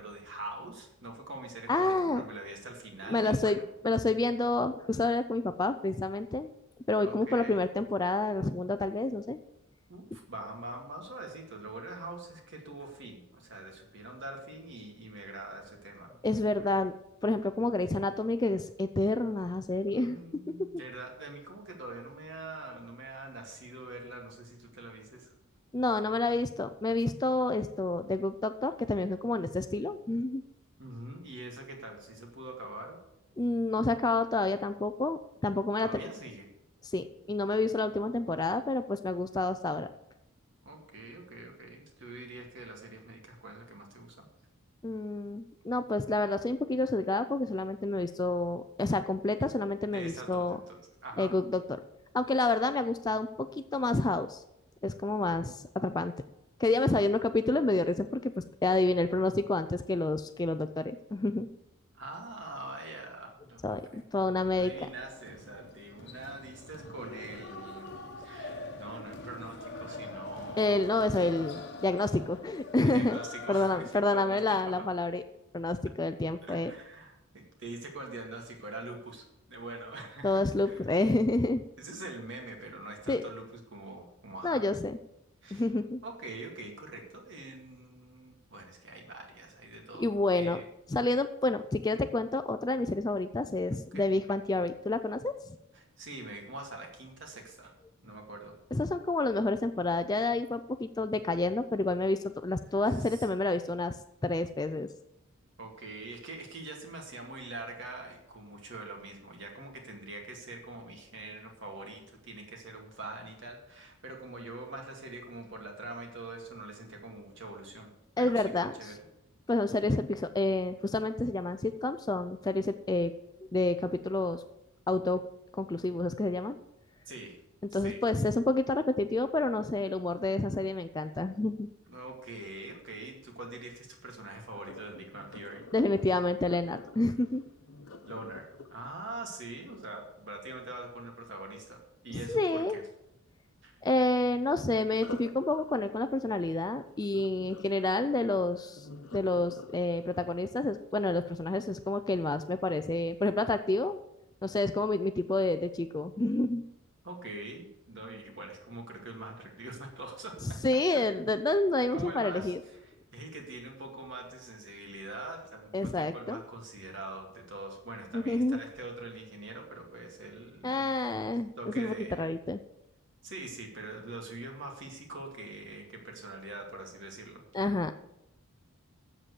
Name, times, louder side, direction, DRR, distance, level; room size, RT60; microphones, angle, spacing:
voice 1, 0.0-3.7 7.0-7.6 9.9-16.2 16.6-16.7 19.9-25.3 30.8-33.0 35.8-36.5 40.7-44.3 49.9-51.3 61.9-64.0 64.5-67.9 68.2-70.8 72.8-74.9 76.4-80.8 81.8-84.6 85.4-85.7 86.0-90.7 93.9-94.4 95.7-97.7 98.0-98.5 102.9-103.3 105.6-117.9 118.2-118.5 118.8-119.0 127.1-127.4 127.8-128.0 131.9-135.6 138.1-142.8 143.6-143.8 157.0-161.0 161.9-170.9 171.6-172.3 173.2-177.4, right 2 dB, 55° right, 2 dB, 2.1 m, -44 dB
voice 2, 1.7-2.2 3.1-3.6 3.8-6.5 6.9-9.4 16.2-16.9 17.2-20.2 20.5-20.8 25.7-30.4 33.4-36.0 36.8-39.9 44.8-50.6 51.2-51.6 52.1-54.4 54.8-56.1 56.6-61.5 63.6-64.9 70.6-73.2 73.5-75.2 75.5-76.7 80.2-81.6 83.1-83.2 84.4-85.0 85.5-86.0 90.0-90.6 90.9-95.6 98.7-104.0 104.2-104.9 118.2-118.9 119.5-123.1 123.5-124.4 124.9-125.2 125.6-126.6 127.7-131.7 135.7-137.4 142.1-142.8 143.8-154.0 154.4-156.6 160.6-162.6 165.7-166.4 168.1-168.6 170.6-172.6 177.5-177.9, left 2 dB, 20° left, 10 dB, 0.3 m, -29 dB
sound 1, 64.4-74.0, left 2 dB, 50° left, 1.1 m, -44 dB
Sink (filling or washing), 134.5-140.5 144.9-151.9 152.4-152.7 153.2-153.3, left 3 dB, 70° left, 0.9 m, -49 dB
7.6 x 7.5 x 8.1 m, 0.87 s
head